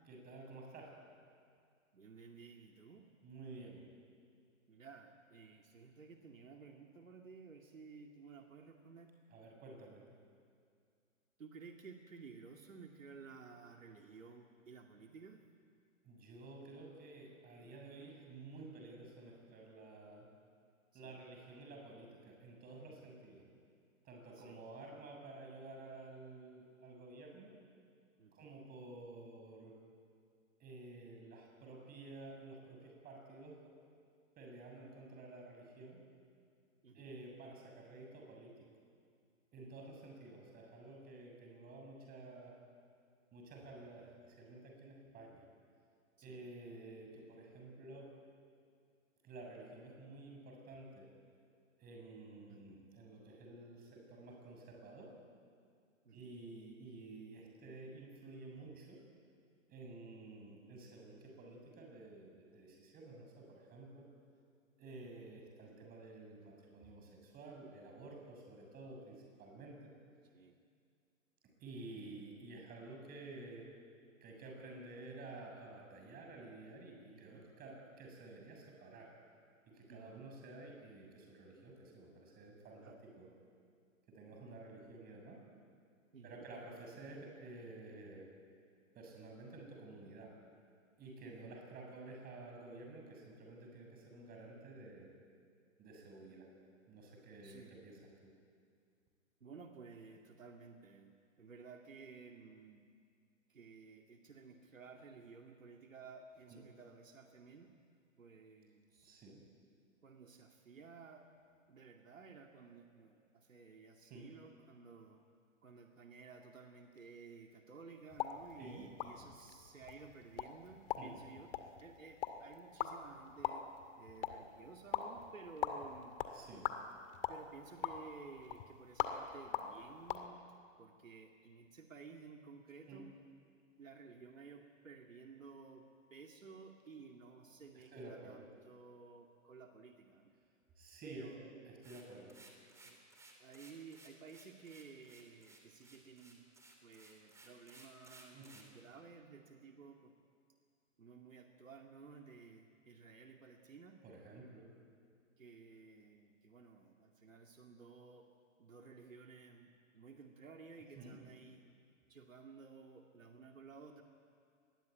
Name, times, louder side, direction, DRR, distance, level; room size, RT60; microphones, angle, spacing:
voice 1, 0.1-1.0 3.2-3.9 9.3-10.1 16.0-20.3 20.9-23.5 24.0-27.5 28.3-29.8 30.6-33.6 34.4-36.1 36.9-38.7 39.5-42.6 43.3-45.5 46.2-48.2 49.2-51.1 51.8-55.2 56.1-59.0 59.7-64.1 64.8-69.9 71.6-73.8 74.2-79.2 79.7-83.3 84.1-85.5 86.2-88.3 88.9-90.4 91.0-95.1 95.8-96.5 96.9-98.3 106.5-106.6 109.0-109.4 114.1-114.3 118.6-118.9 121.0-121.2 126.3-126.7 132.9-133.1 137.9-138.4 140.8-141.3 141.6-142.4 148.3-148.7 154.0-154.7 161.0-161.2, right 2 dB, 25° right, 1 dB, 7.2 m, -52 dB
voice 2, 1.9-3.1 4.7-9.2 11.4-15.5 20.9-21.2 22.9-23.1 24.3-24.6 28.2-28.5 36.8-37.1 39.6-39.9 46.2-46.5 52.5-52.8 56.0-56.3 65.6-65.9 70.3-70.6 77.1-77.4 79.9-80.3 82.8-83.0 86.1-86.5 91.2-91.6 97.4-97.8 99.4-102.9 103.5-107.7 108.2-109.2 110.0-111.3 111.7-115.2 115.6-123.7 124.0-126.2 127.3-130.5 130.8-133.1 133.8-140.3 141.0-141.7 142.8-143.0 143.4-146.4 146.8-150.1 151.0-154.0 155.4-158.3 158.6-161.6 162.1-164.0, right 5 dB, 80° right, 3 dB, 2.4 m, -55 dB
sound 1, 118.1-130.2, left 9 dB, 45° left, 2.2 m, -43 dB
sound 2, 141.8-148.7, right 3 dB, 5° right, 3.5 m, -59 dB
25.0 x 21.5 x 9.4 m, 2.2 s
figure-of-eight pair, 120°, 39 cm